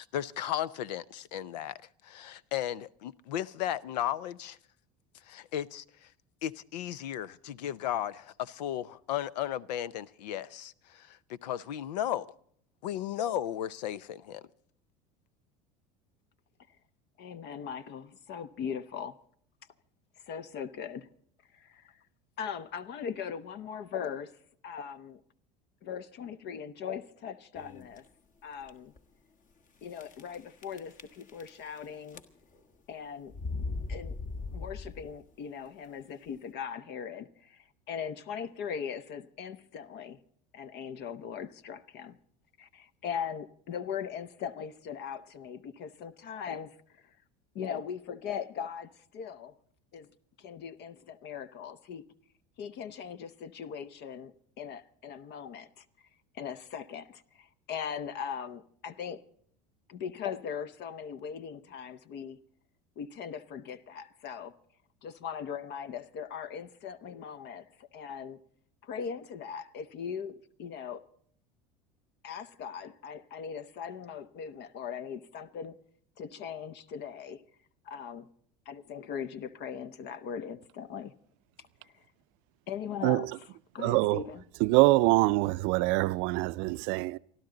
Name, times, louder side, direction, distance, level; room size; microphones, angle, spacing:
voice 1, 0.0-1.8 2.0-4.6 5.3-6.1 6.4-12.3 12.8-14.4, left 11 dB, 85° left, 0.7 m, -35 dB
voice 2, 17.2-19.1 20.2-21.1 21.5-22.0 22.4-24.3 24.6-25.2 25.8-28.0 28.4-28.9 29.8-32.2 32.9-33.3 33.9-34.2 34.5-40.2 40.5-42.2 42.6-47.0 47.5-49.5 49.9-50.1 50.4-52.0 52.6-55.8 56.3-59.2 59.9-62.4 63.0-64.5 65.0-68.4 68.8-71.0 72.2-75.8 76.2-77.4 77.8-78.3 78.7-81.1 81.8-81.9 82.7-83.5 83.7-84.4, left 7 dB, 55° left, 0.9 m, -39 dB
sound 1, 27.5-28.0 28.6-28.7 29.0-29.1 30.0-30.4 30.6-31.8 32.1-32.6 33.3-35.2, left 3 dB, 40° left, 1.5 m, -38 dB
voice 3, 83.8-84.2 84.6-87.2, right 21 dB, 65° right, 0.5 m, -24 dB
29.0 x 12.0 x 3.9 m
hypercardioid pair, 90°, 21 cm